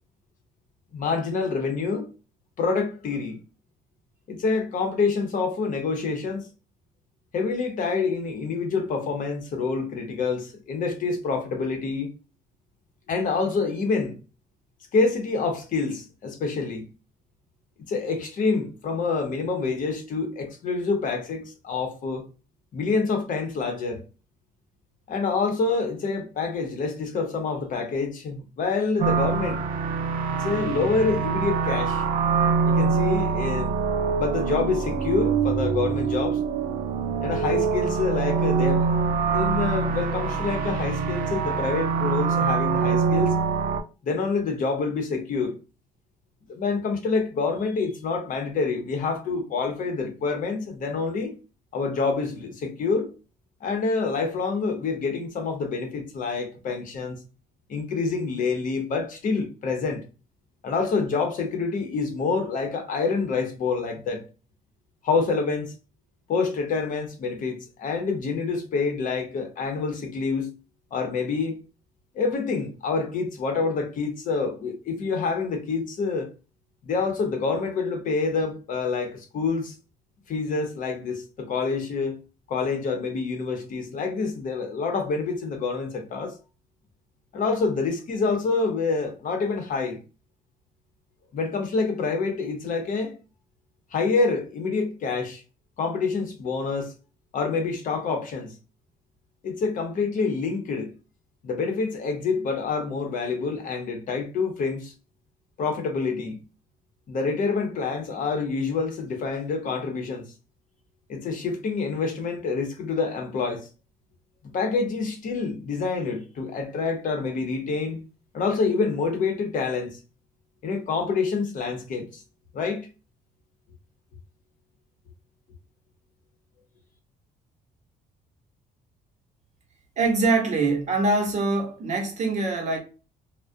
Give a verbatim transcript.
Marginal revenue product theory. It's a competitions of negotiations heavily tied in individual performance, role criticals, industry's profitability, and also even scarcity of skills, especially. It's a extreme from a minimum wages to exclusive packages of uh, millions of times larger. And also, it's a package. Let's discuss some of the package. Well, the government, it's a lower immediate cash. You can see, uh, but the job is secure for the government jobs and high skills uh, like uh, they in uh, when it comes to like uh, high skills, uh, the private roles having the high skills, then only the job will be secure. When it comes to like government, it's not mandatory. We have to qualify the requirements, then only our job is secure. And uh, lifelong uh, we're getting some of the benefits like pensions increasing lately but still present. And also job security is more like an iron rice bowl like that. House allowance, post retirement benefits, and generous paid like uh, annual sick leaves, or maybe everything. Our kids, whatever the kids, uh, if you're having the kids, uh, they also the government will pay the uh, like schools fees like this, the college, uh, college or maybe universities like this. There are a lot of benefits in the government sectors, and also the risk is also uh, not even high. When it comes to like a private, it's like a higher immediate cash, competitions bonus, or maybe stock options. It's a completely linked. The benefits exist but are more valuable and tied to frames profitability. The retirement plans are usuals defined contributions. It's a shifting investment risk to the employees. The package is still designed to attract or maybe retain and also even motivate talents in a competitions landscapes, right? Exactly, and also next thing uh, like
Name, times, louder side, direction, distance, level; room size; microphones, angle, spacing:
voice 1, 0.9-2.1 2.6-3.4 4.3-6.5 7.3-12.1 13.1-14.2 14.9-16.9 17.9-22.3 22.7-24.0 25.1-29.6 30.4-32.0 32.6-33.7 34.2-36.4 37.2-38.9 39.3-43.4 44.0-45.6 46.5-51.3 51.7-53.1 53.6-57.2 57.7-60.0 60.6-64.2 65.0-65.7 66.3-70.5 70.9-71.6 72.1-76.3 76.8-79.7 80.3-82.2 82.5-86.4 87.3-90.0 91.3-93.1 93.9-95.4 95.8-96.9 97.3-98.6 99.4-100.9 101.4-104.9 105.6-106.4 107.1-110.3 111.1-113.7 114.5-118.0 118.3-120.0 120.6-122.2 122.5-122.9, left 4 dB, 50° left, 0.7 m, -27 dB
sound 1, 29.0-43.8, right 5 dB, 60° right, 0.4 m, -24 dB
voice 2, 130.0-132.8, right 3 dB, 45° right, 0.8 m, -23 dB
2.3 x 2.1 x 2.6 m
cardioid pair, 110°, 17 cm